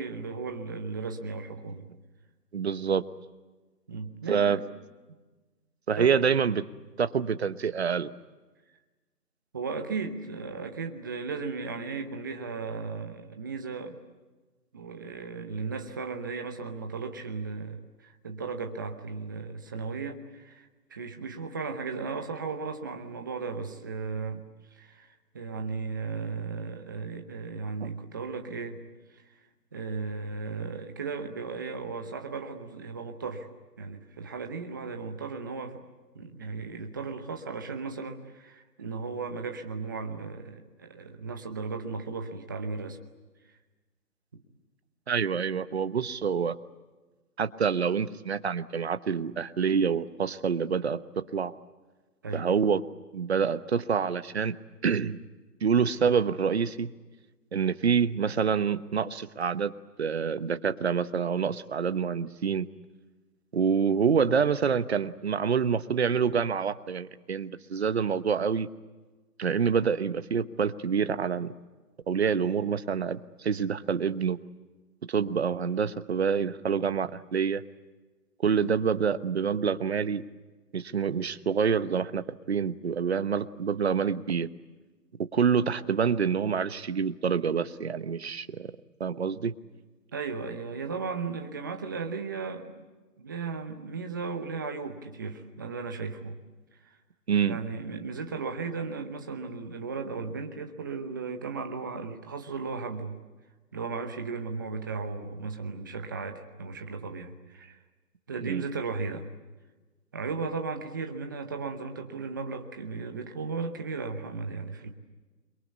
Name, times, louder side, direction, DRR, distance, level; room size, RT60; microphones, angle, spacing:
voice 1, 0.0-1.9 3.9-4.6 5.9-6.1 9.5-14.0 14.7-24.4 24.7-25.1 25.3-28.8 29.1-29.2 29.7-33.5 33.8-35.9 36.1-43.0 44.3-44.4 52.2-52.4 90.1-92.8 93.2-96.4 97.5-103.2 103.7-107.8 108.3-109.3 110.1-114.9, right 4 dB, 15° right, 5 dB, 0.9 m, -36 dB
voice 2, 2.5-3.0 4.3-4.6 5.9-6.6 7.0-8.1 27.8-27.9 45.1-46.5 47.4-51.0 51.3-51.5 52.3-52.8 53.1-54.5 54.8-55.2 55.6-56.9 57.5-59.7 60.0-62.7 63.5-68.7 69.4-71.5 72.1-74.4 75.1-77.6 78.4-80.2 80.7-84.5 85.3-88.7 89.0-89.5 97.3-97.6 108.4-108.6, right 6 dB, 40° right, 13 dB, 1.1 m, -27 dB
28.5 x 22.5 x 8.3 m, 1.2 s
figure-of-eight pair, 160°, 48 cm